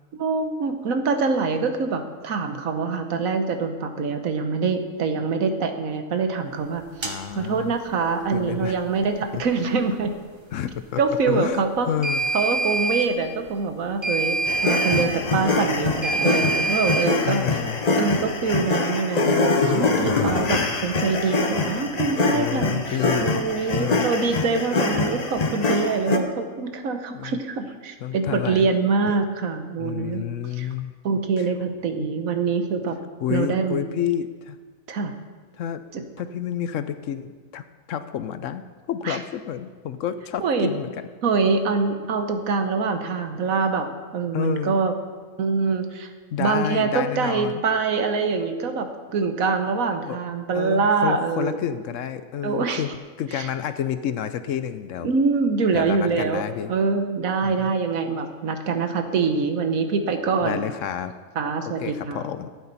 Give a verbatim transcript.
โอ้น้ำตาจะไหลก็คือแบบถามเขาอะค่ะตอนแรกจะโดนปรับแล้วแต่ยังไม่ได้แต่ยังไม่ได้แตะไงก็เลยถามเขาว่าอ่ขอโทษานะคะอันนี้เราคืนได้ไหมยังไม่ได้ทะขึ้นได้ไหมก็ฟีลแบบเขาก็เออเขาก็คงเมตอะก็คงแบบว่าเฮ้ยมาคนเดียวแต่ป้าสั่งเองอะเออก็แบบเออก็เออก็ฟีลนั้นอะไรอย่างเงี้ยเขาแบบคงใจดีแบบว่าขึ้นได้ค่ะอืมเราดีใจมากเลยนะขอบคุณไปใหญ่เลยขอบคุณค่ะขอบคุณค่ะเป็นน้ำตาไหลบทเรียนมากค่ะโอ้อืย มโอเคเลยค่ะตีวันนี้คือแบบอุ้ยเราได้อุ้ยพี่ถ้าค่ะถ้าจะถ้าพี่ไม่มีใครไปกินทักทักผมมาได้ผมรับเสมอผมก็ชอบเฮ้ยกินเหมือนกันเฮ้ยเอาเอาตรงกลางระหว่างทางก็ล่าแบบเออเอมันก็ออืมบางได้แคก็ได้ไกลแน่นอนไปอะไรอย่างนี้ก็แบบกึ่งกลางระหว่างเออทางปะเออล่าคนละเออคนละกึ่งก็ได้เออโอ้ย กึ่งกึ่งกลางนั้นอาจจะมีตีน้อยสักที่หนึ่งเดี๋ยวอืมอยู่แล้วเดี๋ยวเรานัดอยู่แล้วกันได้พี่เออได้ได้ยังไงแบบนัดกันนะคะตีวันนี้พี่ไปก่อนได้เลยครับค่ะสโอเควัสดีค่ะครับผม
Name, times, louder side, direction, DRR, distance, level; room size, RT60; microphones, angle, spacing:
voice 1, 0.1-10.1 11.0-11.9 12.3-14.4 14.6-17.4 18.0-30.2 30.6-30.7 31.0-33.0 33.3-33.8 34.9-35.1 35.9-36.0 39.0-39.2 40.4-40.7 41.2-43.9 44.1-44.9 45.4-46.1 46.4-51.6 52.4-52.8 53.3-53.5 55.0-56.4 56.7-60.7 61.3-62.3, right 4 dB, 80° right, 6 dB, 1.4 m, -24 dB
voice 2, 7.0-7.7 8.3-8.8 9.3-9.4 10.5-11.0 11.3-12.3 17.2-17.8 20.0-20.7 22.3-24.1 25.1-25.2 27.1-27.4 28.0-28.7 29.1-29.2 29.8-30.9 31.4-31.5 33.2-34.6 35.5-35.8 36.2-41.0 44.3-44.9 46.3-47.6 50.1-50.2 50.5-52.9 53.2-55.1 55.7-56.7 57.4-57.7 60.4-61.1 61.8-62.5, left 9 dB, 70° left, 11 dB, 0.9 m, -29 dB
sound 1, 7.0-7.2 12.0-13.1 14.0-15.1 16.0-17.1, right 3 dB, 25° right, 0.9 m, -25 dB
sound 2, 14.5-26.2, left 3 dB, 35° left, 0.8 m, -24 dB
16.0 x 8.7 x 4.1 m, 1.5 s
omnidirectional pair, 1.5 m